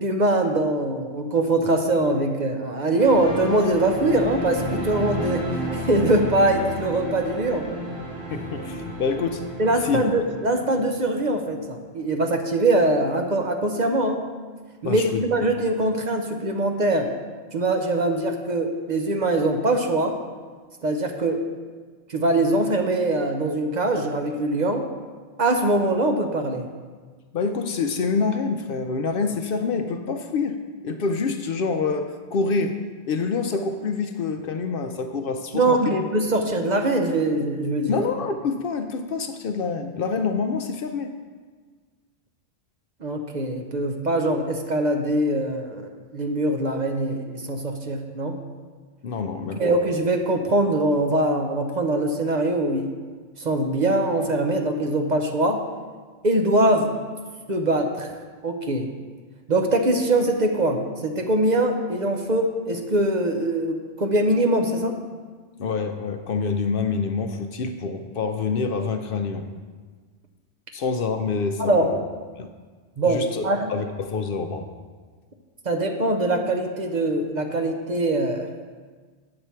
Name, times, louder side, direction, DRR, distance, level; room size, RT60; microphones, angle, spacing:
voice 1, 0.0-7.7 9.6-14.2 14.8-17.1 17.5-20.2 20.8-21.4 22.1-24.8 25.4-26.7 35.5-38.0 43.0-48.4 49.6-52.9 53.4-55.6 56.2-56.9 57.5-58.1 58.4-58.9 59.5-65.0 71.6-71.9 73.0-73.7 75.6-78.5, right 1 dB, 45° right, 4 dB, 0.7 m, -22 dB
sound 1, 3.0-12.2 12.4-12.6, equal, 70° right, 1.9 m, -32 dB
voice 2, 8.3-9.4 9.8-10.0 14.8-15.3 27.3-30.6 30.8-32.8 33.0-36.0 37.9-41.1 49.0-49.7 65.6-69.5 70.7-72.0 72.3-72.5 73.0-73.4 73.7-74.7, left 4 dB, 60° left, 7 dB, 0.7 m, -26 dB
8.6 x 6.9 x 4.4 m, 1.5 s
omnidirectional pair, 1.1 m